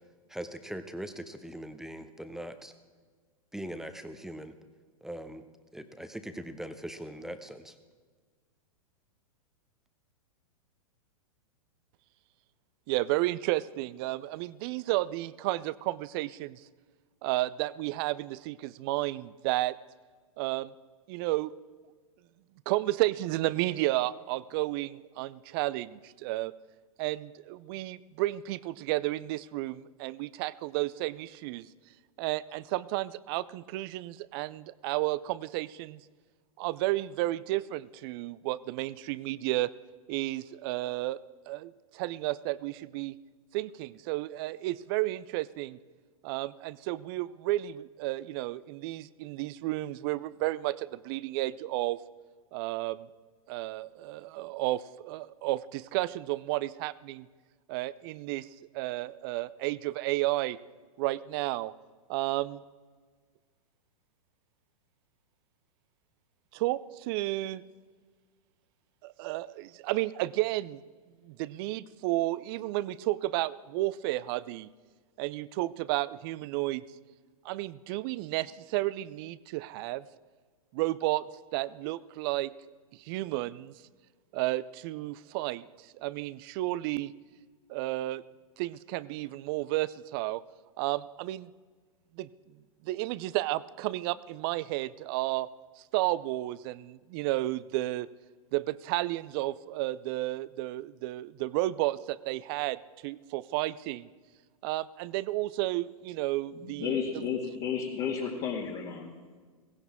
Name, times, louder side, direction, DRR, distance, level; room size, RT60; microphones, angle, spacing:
voice 1, 0.3-2.7 3.5-4.5 5.0-5.4 5.7-7.8, right 1 dB, ahead, 9 dB, 0.9 m, -41 dB
voice 2, 12.9-16.6 17.2-19.7 20.4-20.7 21.1-21.5 22.7-26.5 27.0-31.7 32.2-36.0 36.6-39.7 40.1-41.2 41.5-43.2 43.5-45.8 46.2-52.0 52.5-53.1 53.5-57.3 57.7-58.5 58.7-60.6 61.0-61.7 62.1-62.6 66.5-67.6 69.0-70.8 71.2-74.7 75.2-76.8 77.4-80.0 80.7-81.2 81.5-82.5 83.0-83.7 84.3-85.6 85.9-87.1 87.7-88.2 88.6-90.4 90.8-91.5 92.2-92.3 92.8-95.5 95.8-98.1 98.5-104.1 104.6-106.9, right 17 dB, 40° right, 19 dB, 0.5 m, -32 dB
voice 3, 106.6-109.1, left 7 dB, 40° left, -3 dB, 2.2 m, -32 dB
16.5 x 16.0 x 3.6 m, 1.5 s
hypercardioid pair, 110°, 19 cm